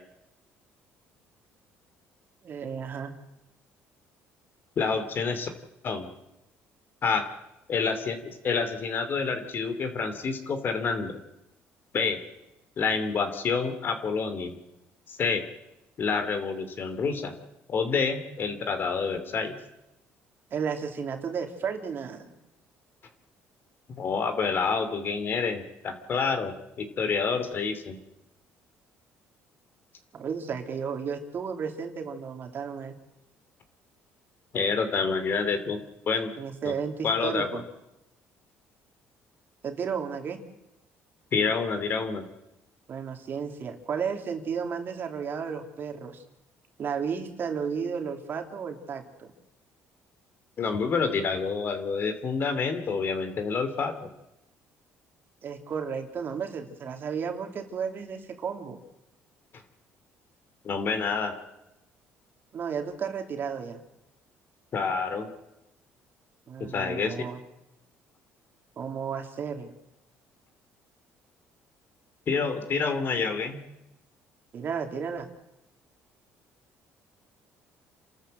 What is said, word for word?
Eh, ajá. Las opciones son A. El, el asesinato del archiduque Francisco Fernando. B. La invasión a Polonia. C. La Revolución Rusa. O D. El Tratado de Versalles. El asesinato de Ferdinand. Oh, apelado, ¿tú quién eres? ¿Estás claro? Historiador, se dice. A ver, tú sabes que yo, yo estuve presente cuando mataron a él. Pero, imagínate tú. Bueno, ¿cuál otra cosa? ¿Te tiro una qué? Tira una, tira una. Bueno, ciencia. ¿Cuál es el sentido más desarrollado de los perros? ¿La vista, el oído, el olfato o el tacto? No, pero tira algo, algo de fundamento, obviamente es el olfato. Es correcto, no, hombre, se, se la sabía porque tú eres de ese combo. No, hombre, nada. No, ya tú estás retirado ya. Claro. No, tú sabes que sí. ¿Cómo va a ser? Tira, tira una ya, ¿ok? Tírala, tírala.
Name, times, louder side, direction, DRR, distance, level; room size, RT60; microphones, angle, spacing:
voice 1, 2.4-3.1 20.5-22.3 30.1-33.0 36.4-37.6 39.6-40.4 42.9-46.2 46.8-49.3 55.4-58.8 62.5-63.8 66.5-67.4 68.8-69.7 74.5-75.3, right 6 dB, 45° right, 5 dB, 2.9 m, -33 dB
voice 2, 4.8-5.5 5.8-6.1 7.0-7.3 7.7-11.2 11.9-12.2 12.8-14.6 15.1-15.4 16.0-17.3 17.7-19.5 24.0-28.0 34.5-35.8 36.1-36.3 36.6-36.7 37.0-37.5 41.3-42.2 50.6-54.1 60.6-61.3 64.7-65.3 66.7-67.1 72.3-73.6, left 5 dB, 45° left, 9 dB, 2.9 m, -28 dB
28.5 x 13.5 x 7.8 m, 0.91 s
cardioid pair, 105°, 5 cm